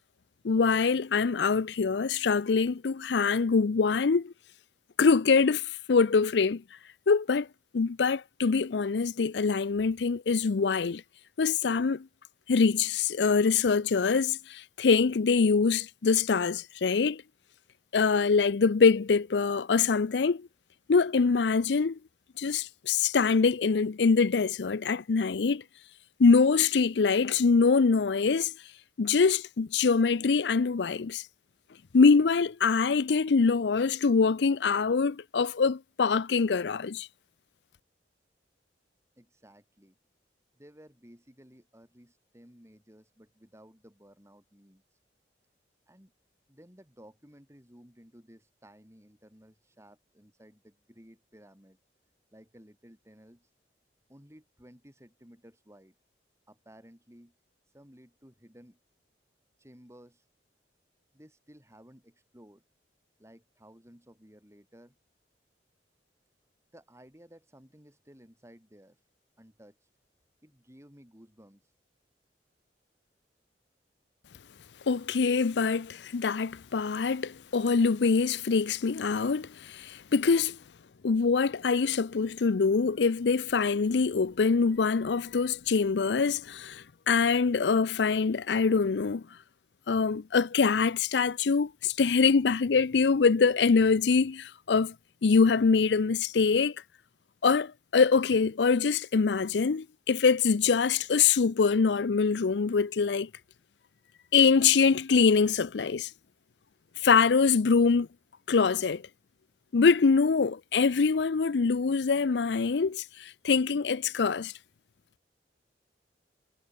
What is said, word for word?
while I'm out here struggling to hang one crooked photo frame. No, But but to be honest, the alignment thing is wild. No, Some reach, uh, researchers think they used the stars, right? Uh, like the Big Dipper or something. No, imagine just standing in in the desert at night, no street lights, no noise, just geometry and vibes. Meanwhile, I get lost walking out of a parking garage. Exactly. They were basically early STEM majors but without the burnout memes. And then the documentary zoomed into this tiny internal shaft inside the Great Pyramid, like a little tunnels, only twenty centimeters wide. Apparently, some lead to hidden chambers they still haven't explored. Like thousands of years later, the idea that something is still inside there, untouched, it gave me goosebumps. Okay, but that part always freaks me out because what are you supposed to do if they finally open one of those chambers and uh, find, I don't know, um, a cat statue staring back at you with the energy of you have made a mistake? Or, uh, okay, or just imagine if it's just a super normal room with like ancient cleaning supplies, Pharaoh's broom closet. But no, everyone would lose their minds thinking it's cursed.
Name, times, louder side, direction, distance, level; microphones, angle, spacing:
voice 1, 0.4-4.3 5.0-6.6 7.1-7.5 7.7-11.0 11.4-12.1 12.5-17.2 17.9-20.5 20.9-22.0 22.4-25.6 26.2-28.5 29.0-31.2 31.9-37.1 74.9-80.6 81.0-89.2 89.9-94.9 95.2-96.7 97.4-103.3 104.3-106.1 107.0-108.1 108.5-109.0 109.7-114.5, left 5 dB, 70° left, 0.5 m, -24 dB
voice 2, 39.2-40.0 40.6-45.0 45.9-46.1 46.5-51.8 52.3-53.5 54.1-55.9 56.5-57.3 57.6-58.8 59.6-60.3 61.1-62.6 63.2-65.0 66.7-69.0 69.4-69.9 70.4-71.7, equal, 15° right, 7.7 m, -56 dB
head